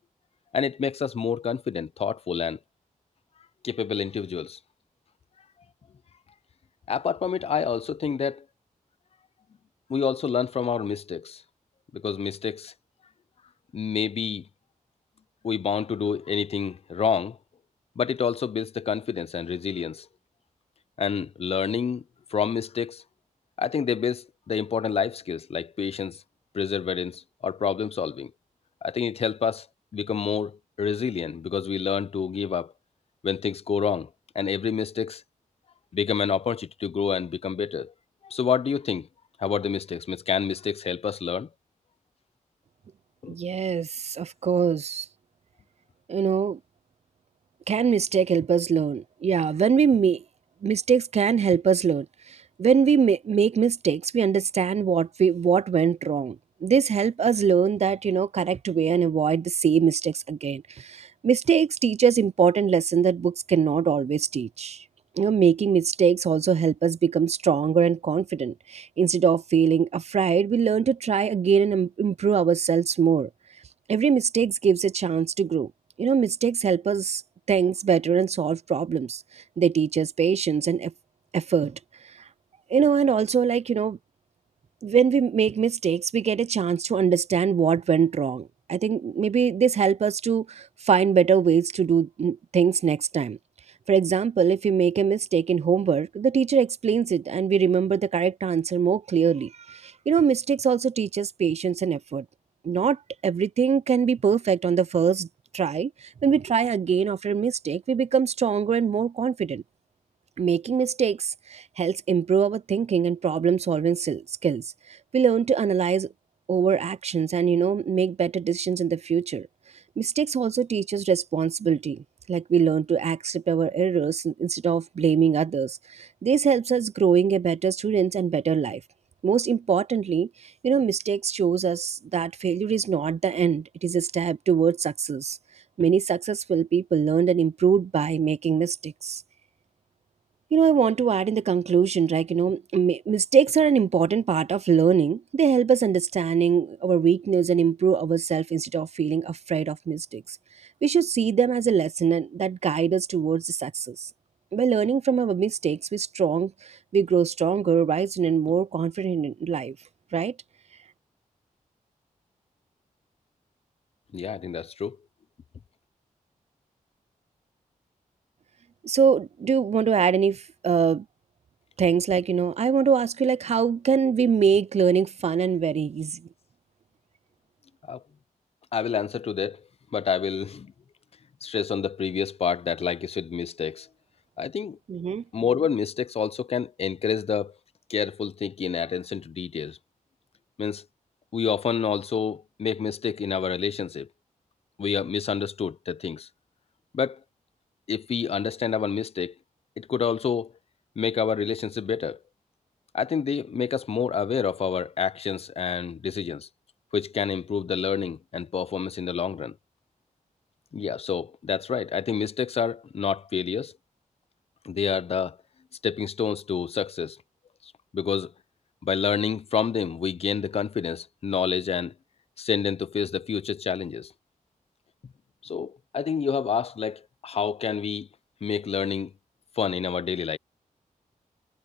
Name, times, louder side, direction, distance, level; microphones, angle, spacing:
voice 1, 0.5-2.6 3.6-4.6 6.9-8.4 9.9-11.4 11.9-12.7 13.7-14.4 15.4-17.4 18.0-20.1 21.0-22.0 22.3-23.0 23.6-26.2 26.5-28.3 28.8-29.7 29.9-32.7 33.2-34.1 34.3-35.2 35.9-37.9 38.2-39.1 39.4-41.5 43.2-43.4 164.1-165.0 177.9-178.0 178.7-179.6 179.9-180.7 181.4-183.9 184.4-184.8 185.3-187.5 187.9-189.8 190.6-190.8 191.3-194.1 194.8-196.3 196.9-197.2 197.9-199.3 199.8-200.5 201.0-202.2 202.9-206.5 206.9-209.5 210.7-213.7 214.6-215.4 215.8-217.2 217.6-218.3 218.8-221.9 222.4-224.1 225.4-228.1 228.4-229.1 229.6-230.4, left 7 dB, 45° left, 0.5 m, -28 dB
voice 2, 43.3-45.1 46.1-46.6 47.7-50.2 50.6-56.4 56.6-64.8 65.2-73.3 73.9-75.7 76.0-77.2 77.5-79.2 79.6-80.9 81.3-81.8 82.7-84.0 84.8-93.4 93.9-102.2 102.6-105.3 105.5-109.6 110.4-114.6 115.1-116.1 116.5-119.5 120.0-122.0 122.3-128.8 129.2-130.3 130.6-135.4 135.8-139.2 140.5-150.4 150.8-154.1 154.5-159.8 160.1-160.3 168.8-171.0 171.8-176.2 184.9-185.2, right 7 dB, 50° right, 0.5 m, -23 dB
wide cardioid pair, 145°, 14 cm